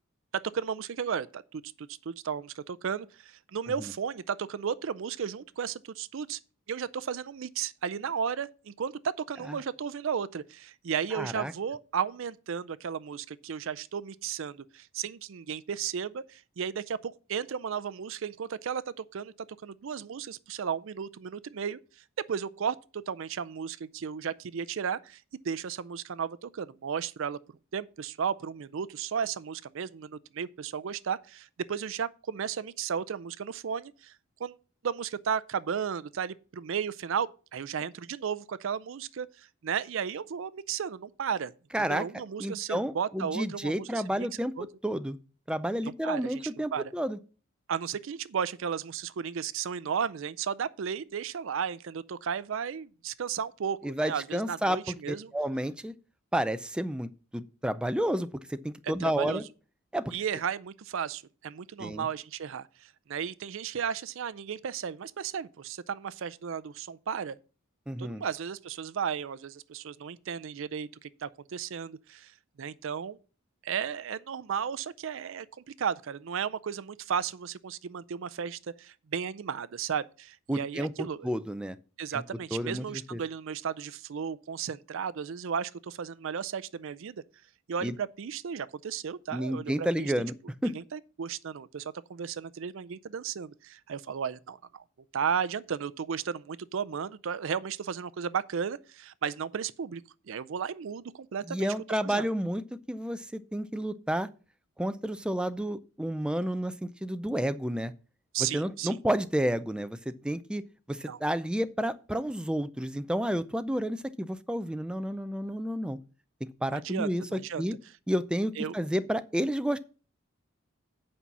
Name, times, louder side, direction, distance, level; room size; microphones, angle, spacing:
voice 1, 0.5-6.4 6.7-19.3 19.6-21.8 22.3-27.4 27.7-34.1 34.4-34.6 34.8-41.5 41.8-44.3 44.6-44.7 45.8-46.4 46.7-46.9 47.7-55.3 58.8-59.4 60.1-67.4 68.0-72.3 72.6-73.2 73.6-81.3 82.0-87.2 87.7-90.1 90.6-94.8 95.1-100.0 100.3-101.7 102.0-102.3 108.3-109.0 111.0-111.2 116.7-117.6 118.6-118.7, right 7 dB, 65° right, 0.4 m, -34 dB
voice 2, 11.1-11.5 41.7-42.0 42.4-44.5 44.8-45.2 45.5-47.2 53.8-54.8 55.1-55.9 56.3-59.4 59.9-60.1 61.8-62.0 67.9-68.2 80.5-81.8 82.1-82.2 82.5-83.2 87.8-87.9 89.3-90.4 90.6-90.7 101.5-102.6 102.9-104.3 104.8-106.7 107.0-107.9 108.5-110.6 110.9-116.0 116.6-117.8 118.1-119.8, equal, 5° right, 0.4 m, -30 dB
8.6 x 5.5 x 5.8 m
head